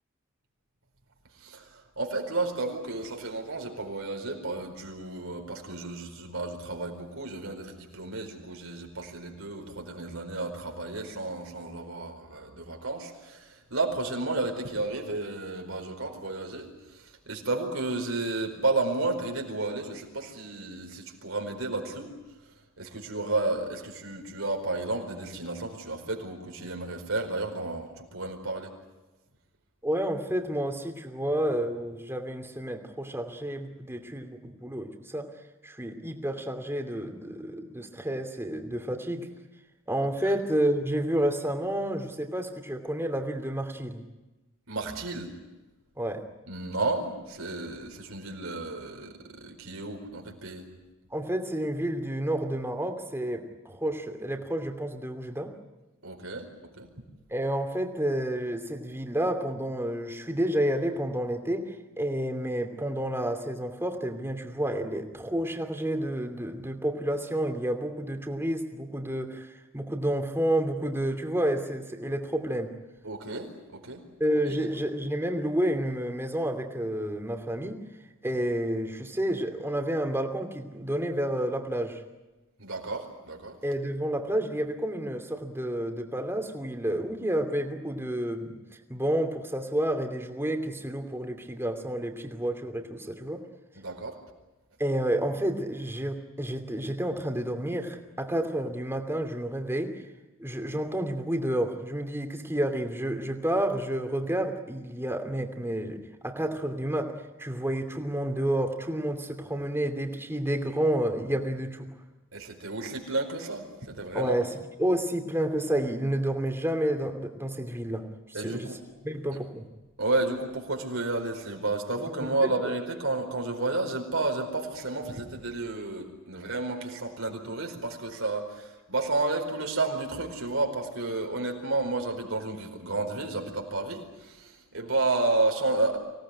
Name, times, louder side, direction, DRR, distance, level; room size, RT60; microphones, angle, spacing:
voice 1, 1.4-16.7 16.9-22.1 22.8-28.7 40.2-40.4 44.7-45.3 46.5-50.7 56.0-56.5 56.8-56.9 73.0-74.0 74.5-74.7 82.6-83.6 93.7-94.2 112.3-114.3 118.3-118.8 120.0-136.0, right 2 dB, 75° right, 3 dB, 4.7 m, -31 dB
voice 2, 29.8-35.3 35.6-39.3 39.9-44.0 46.0-46.2 51.1-55.5 57.3-72.7 74.2-77.8 78.2-82.0 83.6-88.6 88.9-93.4 94.8-100.0 100.4-111.9 114.1-118.8 119.0-119.7 122.2-122.7, right 1 dB, 10° right, 5 dB, 2.7 m, -30 dB
25.5 x 18.0 x 9.9 m, 1.1 s
head